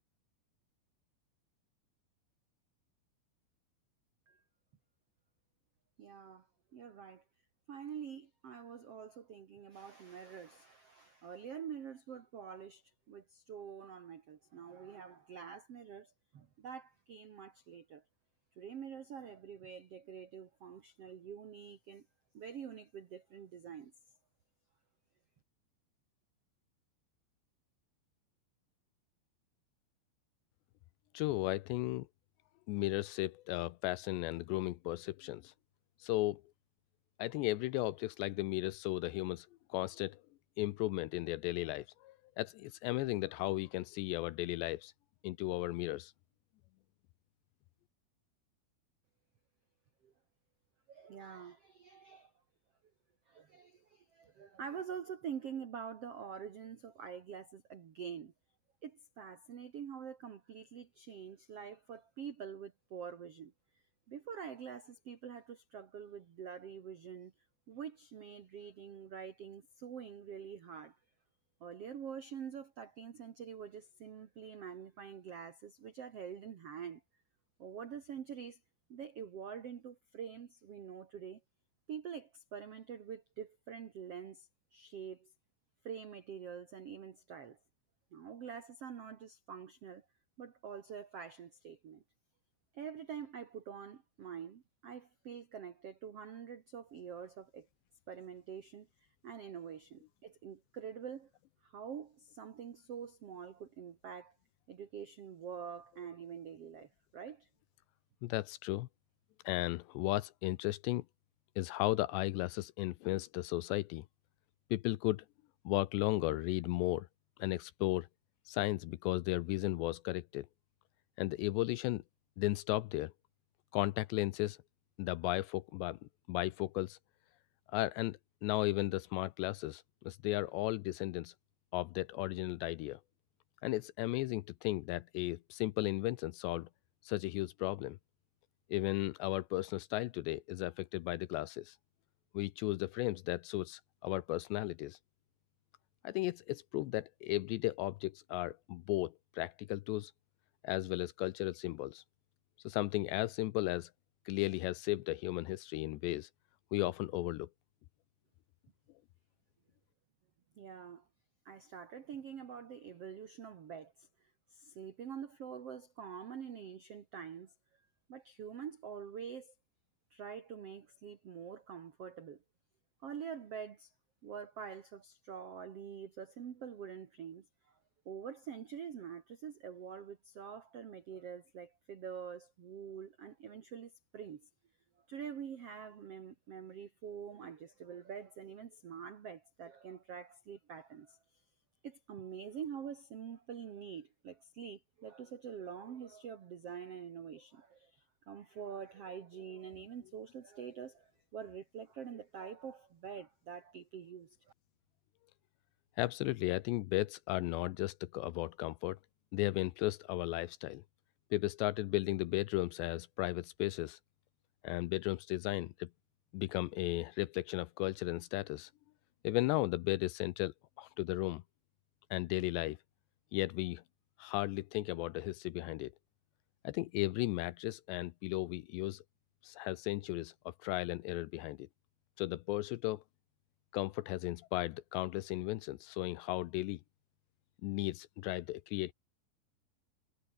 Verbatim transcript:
Yeah, you're right. Finally, I was also thinking about mirrors. Earlier, mirrors were polished with stone or metals. Now we have glass mirrors that came much later. Today, mirrors are everywhere decorative, functional, unique, and very unique with different designs. True, I think mirrors shift uh, fashion and grooming perceptions. So I think everyday objects like the mirrors show the humans' constant improvement in their daily lives. It's, it's amazing that how we can see our daily lives into our mirrors. Yeah. I was also thinking about the origins of eyeglasses again. It's fascinating how they completely changed life for people with poor vision. Before eyeglasses, people had to struggle with blurry vision, which made reading, writing, sewing really hard. Earlier versions of thirteenth century were just simply magnifying glasses which are held in hand. Over the centuries, they evolved into frames we know today. People experimented with different lens shapes, frame materials, and even styles. Now, glasses are not just functional but also a fashion statement. Every time I put on mine, I feel connected to hundreds of years of experimentation and innovation. It's incredible how something so small could impact education, work, and even daily life, right? That's true. And what's interesting is how the eyeglasses influenced the society. People could work longer, read more, and explore science because their vision was corrected. And the evolution didn't stop there. Contact lenses, the bifoc- bi- bifocals, are, and now even the smart glasses, as they are all descendants of that original idea. And it's amazing to think that a simple invention solved such a huge problem. Even our personal style today is affected by the glasses. We choose the frames that suits our personalities. I think it's it's proof that everyday objects are both practical tools as well as cultural symbols. So something as simple as clearly has shaped the human history in ways we often overlook. Yeah, I started thinking about the evolution of beds. Sleeping on the floor was common in ancient times, but humans always tried to make sleep more comfortable. Earlier beds were piles of straw, leaves, or simple wooden frames. Over centuries, mattresses evolved with softer materials like feathers, wool, and eventually springs. Today, we have mem- memory foam, adjustable beds, and even smart beds that can track sleep patterns. It's amazing how a simple need like sleep led to such a long history of design and innovation. Comfort, hygiene, and even social status were reflected in the type of bed that people used. Absolutely, I think beds are not just co- about comfort, they have influenced our lifestyle. People started building the bedrooms as private spaces, and bedrooms design re- become a reflection of culture and status. Even now, the bed is central to the room and daily life, yet we hardly think about the history behind it. I think every mattress and pillow we use has centuries of trial and error behind it. So the pursuit of comfort has inspired countless inventions, showing how daily needs drive the create.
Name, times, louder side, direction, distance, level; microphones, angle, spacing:
voice 1, 6.0-6.5 6.7-7.2 7.7-12.8 13.1-18.0 18.6-22.0 22.3-23.9 50.0-50.1 50.9-52.3 53.3-58.3 58.8-63.5 64.1-67.3 67.7-71.0 71.6-77.0 77.6-78.6 78.9-81.4 81.9-85.3 85.8-87.6 88.1-90.0 90.4-92.0 92.7-97.7 98.1-98.9 99.2-101.3 101.6-104.3 104.7-107.5 160.6-161.0 161.4-164.1 164.5-167.5 168.1-169.5 170.1-172.4 173.0-173.9 174.2-177.7 178.0-184.5 185.1-191.2 191.8-204.4, right 8 dB, 90° right, 1.3 m, -46 dB
voice 2, 31.1-32.1 32.7-35.5 36.0-36.4 37.2-40.2 40.6-44.9 45.2-46.1 108.2-108.9 109.5-111.0 111.6-114.0 114.7-115.2 115.7-117.1 117.4-118.1 118.5-120.5 121.2-122.0 122.4-123.1 123.7-124.6 125.0-126.0 126.3-127.0 127.7-131.3 131.7-133.0 133.6-136.7 137.1-138.0 138.7-141.7 142.3-145.0 146.0-150.1 150.6-152.0 152.6-153.9 154.3-156.3 156.7-157.5 206.0-209.0 209.3-210.8 211.3-214.0 214.6-215.9 216.3-218.7 219.2-221.4 222.1-222.8 223.3-223.8 224.2-225.9 226.6-229.0 229.4-231.7 232.2-233.0 233.7-236.8 237.6-238.9, left 18 dB, 80° left, 2.8 m, -35 dB
omnidirectional pair, 5.2 m